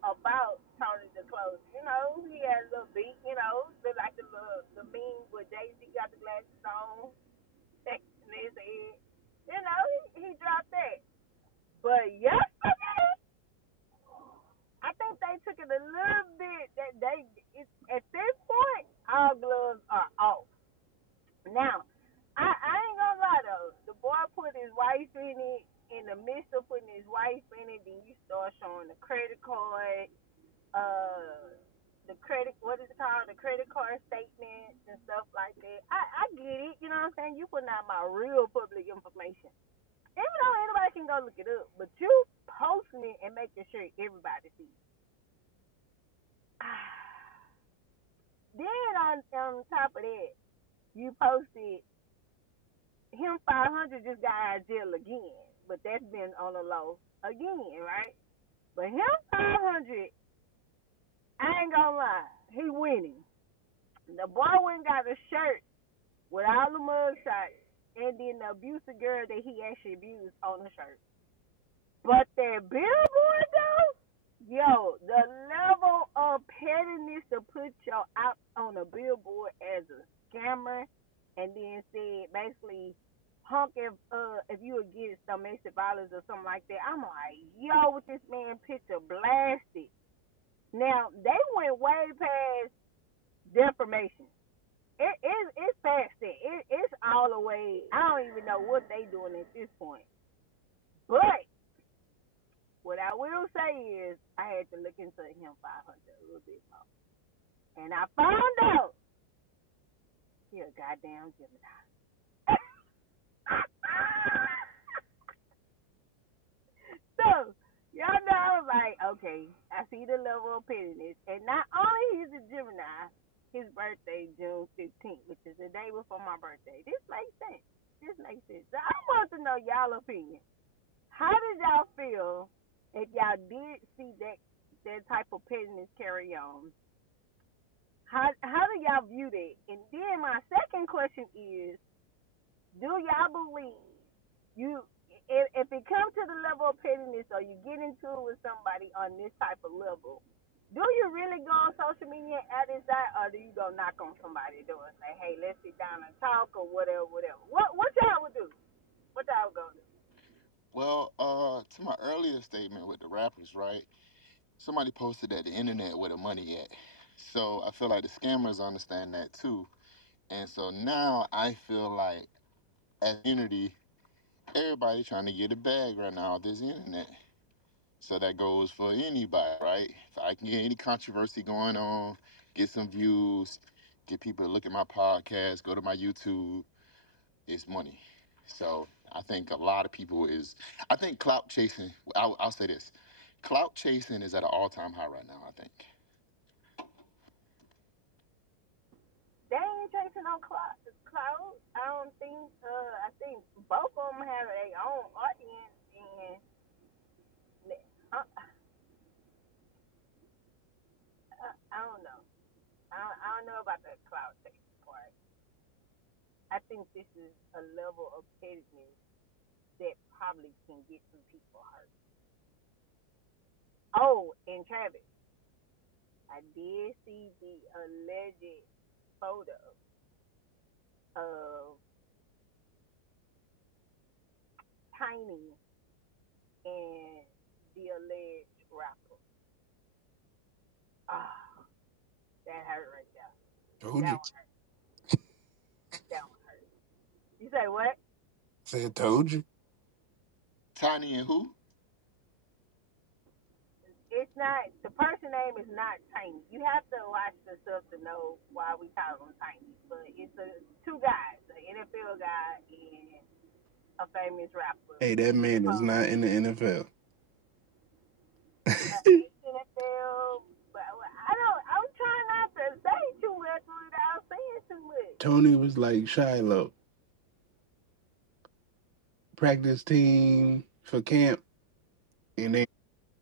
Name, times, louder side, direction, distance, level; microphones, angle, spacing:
voice 1, 0.0-7.1 7.9-8.0 8.3-9.0 9.5-11.0 11.8-13.2 14.1-14.4 14.8-17.2 17.5-20.4 21.5-21.8 22.4-23.7 24.0-25.6 25.9-28.0 28.3-30.1 30.7-31.6 32.2-39.3 40.2-44.4 46.6-47.4 48.5-50.3 51.0-51.8 53.1-55.4 55.7-57.0 57.2-58.1 58.8-60.1 61.4-63.2 64.1-65.6 66.3-67.5 68.0-70.9 72.0-73.9 74.4-80.0 80.3-80.9 81.4-82.9 83.5-89.9 90.7-92.7 93.5-94.1 95.0-100.0 101.1-101.4 102.8-105.9 106.2-106.8 107.8-108.9 110.5-111.3 111.6-111.8 112.5-112.8 113.5-115.0 116.8-117.5 117.9-123.1 123.5-125.2 125.5-127.6 128.0-130.4 131.1-132.5 132.9-134.4 134.9-135.2 135.5-136.7 138.1-141.8 142.8-143.8 144.6-144.8 145.3-150.2 150.7-155.5 155.8-158.5 159.3-159.7 199.5-200.7 201.1-203.4 203.7-205.7 205.9-206.4 207.7-207.8 208.1-208.5 211.4-212.2 212.9-214.3 214.9-215.1 216.5-216.8 217.2-218.6 219.8-219.9 220.2-221.0 221.5-221.8 223.9-224.9 226.3-228.6 229.2-229.6 231.2-231.7 234.9-235.5 236.6-237.2 237.8-238.4 238.7-238.9 241.1-241.5 242.5-243.3 244.0-244.2 246.1-246.6 247.4-248.0 254.1-254.7 255.0-259.6 259.9-263.2 264.0-265.0 265.7-265.9 268.9-269.0 269.8-270.4 270.7-275.2, right 9 dB, 60° right, 0.8 m, -32 dB
voice 2, 160.7-163.8 164.6-169.7 170.3-172.3 173.0-173.7 174.5-177.2 178.0-183.6 184.1-186.6 187.5-188.1 188.5-195.9 196.8-196.9 250.8-251.5, equal, 10° left, 4.6 m, -32 dB
voice 3, 243.8-244.2 245.1-245.2 248.7-249.4 265.0-266.9 268.7-269.2 275.2-276.7 279.4-281.4 282.4-282.7, right 7 dB, 85° right, 1.9 m, -25 dB
omnidirectional pair, 2.0 m